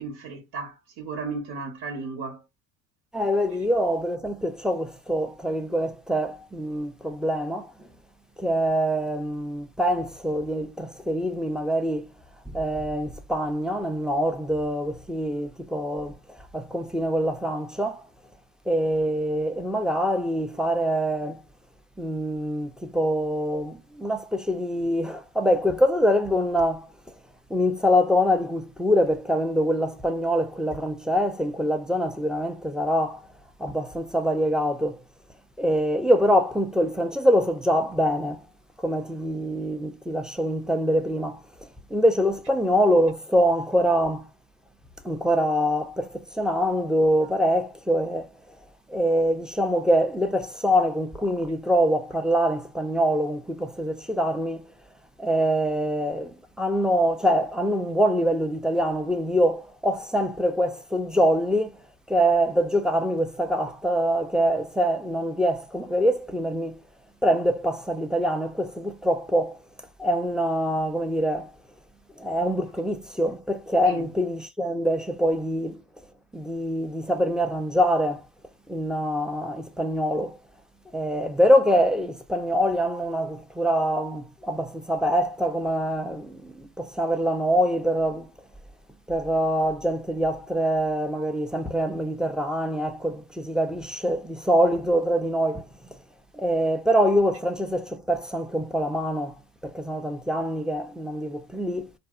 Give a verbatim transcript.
in fretta, sicuramente un'altra lingua. Eh, vedi, io per esempio ho questo, tra virgolette, mh, problema che mh, penso di trasferirmi magari eh, in Spagna, nel nord, così tipo al confine con la Francia, e, e magari fare mh, tipo una specie di... Vabbè, qualcosa sarebbe una- un'insalatona di culture perché avendo quella spagnola e quella francese in quella zona sicuramente sarà abbastanza variegato. E io però appunto il francese lo so già bene, come ti, ti lasciavo intendere prima. Invece lo spagnolo lo sto ancora, ancora perfezionando parecchio e, e diciamo che le persone con cui mi ritrovo a parlare in spagnolo, con cui posso esercitarmi, eh, hanno, cioè, hanno un buon livello di italiano, quindi io ho sempre questo jolly che è da giocarmi questa carta che se non riesco magari a esprimermi prendo e passo all'italiano e questo purtroppo è un, uh, come dire, è un brutto vizio perché mi Sì. impedisce invece poi di, di- di sapermi arrangiare in, uh, in spagnolo. Eh, È vero che gli spagnoli hanno una cultura abbastanza aperta, come possiamo averla noi per, per, uh, gente di altre, magari sempre mediterranee, ecco, ci si capisce di solito tra di noi. Eh, però io col francese ci ho perso anche un po' la mano, perché sono tanti anni che non vivo più lì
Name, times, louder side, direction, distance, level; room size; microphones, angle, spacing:
voice 1, 0.0-2.4 73.8-74.1, right 4 dB, 65° right, 1.0 m, -34 dB
voice 2, 3.1-7.9 8.4-12.1 12.5-18.0 18.7-21.4 22.0-26.9 27.5-33.3 33.6-35.0 35.6-38.5 38.8-44.3 45.0-48.3 48.9-54.7 55.2-61.8 62.1-66.8 67.2-69.6 70.0-71.5 72.2-75.8 76.3-78.3 78.7-80.4 80.9-88.3 89.1-96.0 96.3-99.3 99.6-101.9, equal, ahead, 0.5 m, -24 dB
2.6 x 2.0 x 2.3 m
supercardioid pair, 80°, 41 cm